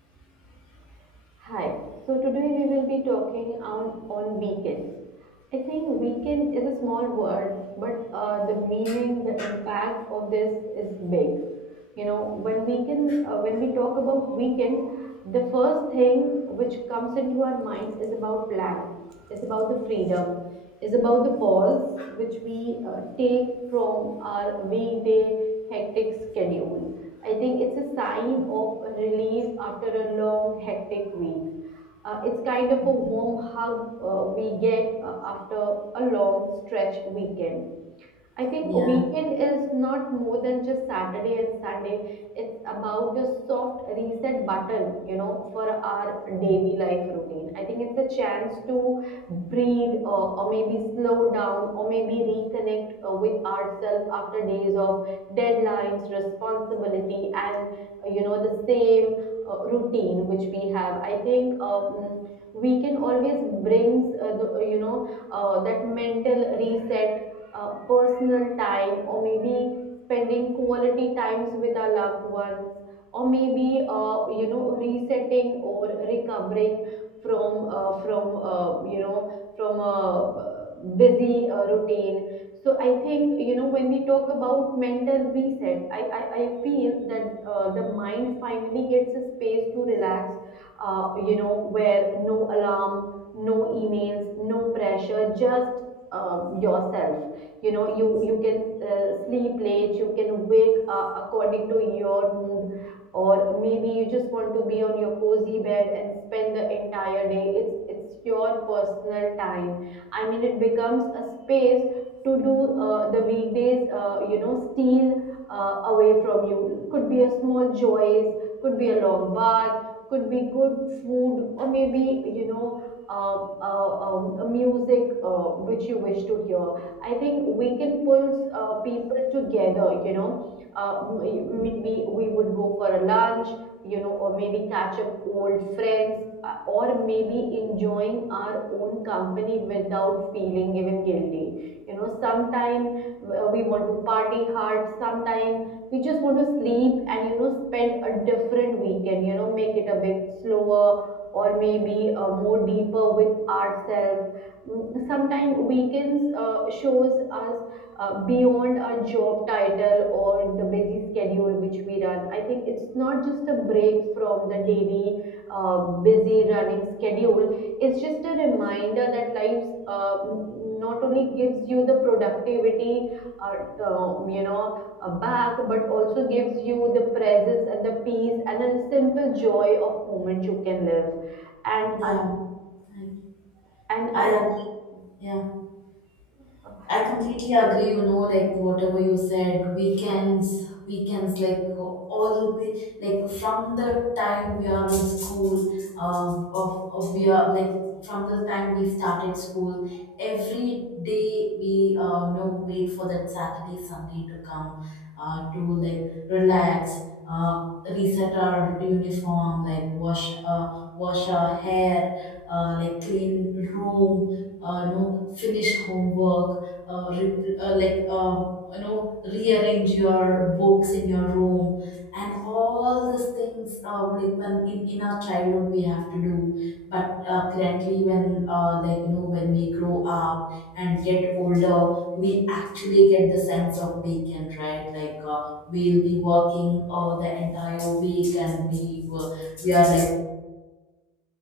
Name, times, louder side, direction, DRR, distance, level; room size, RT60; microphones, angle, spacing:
voice 1, 1.4-1.8 2.1-4.9 5.5-11.3 12.0-18.9 19.3-20.4 20.8-25.4 25.7-26.9 27.2-31.4 32.0-37.6 38.4-42.0 42.3-57.7 58.0-59.1 59.4-62.2 62.5-67.1 67.5-69.7 70.1-72.7 73.1-76.8 77.2-79.2 79.6-82.2 82.6-90.2 90.5-93.0 93.3-95.7 96.1-97.2 97.6-108.0 108.2-111.8 112.2-115.2 115.5-118.3 118.6-119.7 120.1-120.8 121.0-122.7 123.1-130.3 130.7-133.5 133.8-136.1 136.4-141.5 141.9-145.6 145.9-150.2 150.4-151.0 151.3-165.1 165.5-182.1 183.9-184.3 184.9-185.0 186.6-186.9, right 2 dB, 55° right, 2 dB, 0.7 m, -24 dB
voice 2, 38.6-39.0 46.4-46.5 131.6-131.7 181.9-182.3 182.9-183.1 184.1-184.5 185.2-185.5 186.9-207.0 207.2-214.3 214.6-216.6 216.9-240.1, left 1 dB, 85° left, -2 dB, 1.1 m, -24 dB
3.2 x 3.0 x 2.2 m, 1.1 s
supercardioid pair, 100°, 0 cm